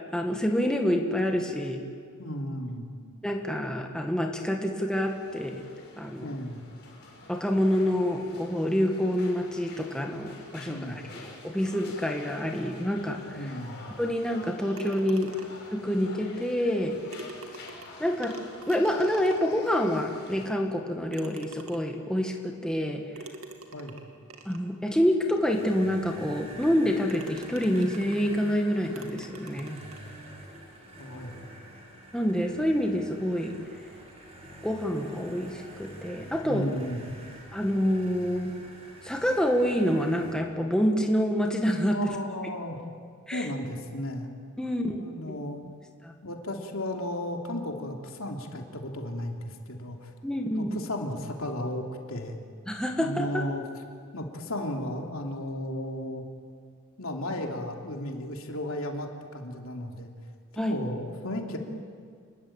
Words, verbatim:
あのセブンイレブンいっぱいあるし、うん、なんかあの、まあ、地下鉄があってあの、うん、若者のこう流行の街とかの場所があり、オフィス街があり、なんか、うん、本当になんか東京によく似てて、なんか、まあ、なんかやっぱご飯はね、韓国の料理すごい美味しくて、あの焼肉とか行ってもなんかこう飲んで食べてひとりにせんえんいかないぐらいなんですよね。なんでそういう意味ですごいご飯が美味しくて、あと、うん、あのー、坂が多いのはなんかやっぱ盆地の町だなって。ああ、そうなんですね。うん。あの私はあの韓国はプサンしか行ったことがないんですけど、うんうん、プサンも坂が多くて、あのまあ、プサンはあの、まあ、前が海、後ろが山って感じなので、はい、雰囲気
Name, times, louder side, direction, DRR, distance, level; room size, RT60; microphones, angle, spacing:
voice 1, 0.1-1.8 3.2-5.6 6.0-6.3 7.3-13.5 14.0-15.3 15.7-17.0 18.0-18.4 18.7-23.0 24.5-29.8 32.1-33.6 34.6-36.7 37.5-38.5 39.0-42.0 43.3-43.5 44.6-45.3 46.0-46.1 50.2-50.7 52.7-53.5 60.6-60.8, equal, 5° left, 2 dB, 2.0 m, -27 dB
voice 2, 2.2-2.9 6.2-6.6 10.7-11.1 13.3-13.9 23.7-24.1 31.0-31.4 36.4-37.2 41.9-42.8 43.3-44.3 45.0-45.6 46.2-50.1 50.5-52.4 53.0-53.6 54.1-56.2 57.0-60.1 60.7-61.6, left 1 dB, 65° left, 2 dB, 3.3 m, -34 dB
sound 1, 4.9-20.5, left 2 dB, 50° left, 6.1 m, -48 dB
sound 2, 14.8-15.7 16.8-16.9 17.1-19.7 20.3-20.4 21.1-22.1 23.2-24.7 25.4-25.5 26.0-26.1 26.6-26.8 27.1-28.4 28.9-30.1, right 3 dB, 65° right, 2.5 m, -45 dB
sound 3, 25.5-40.3, right 1 dB, 30° right, 5.3 m, -47 dB
28.0 x 21.5 x 9.0 m, 2.1 s
head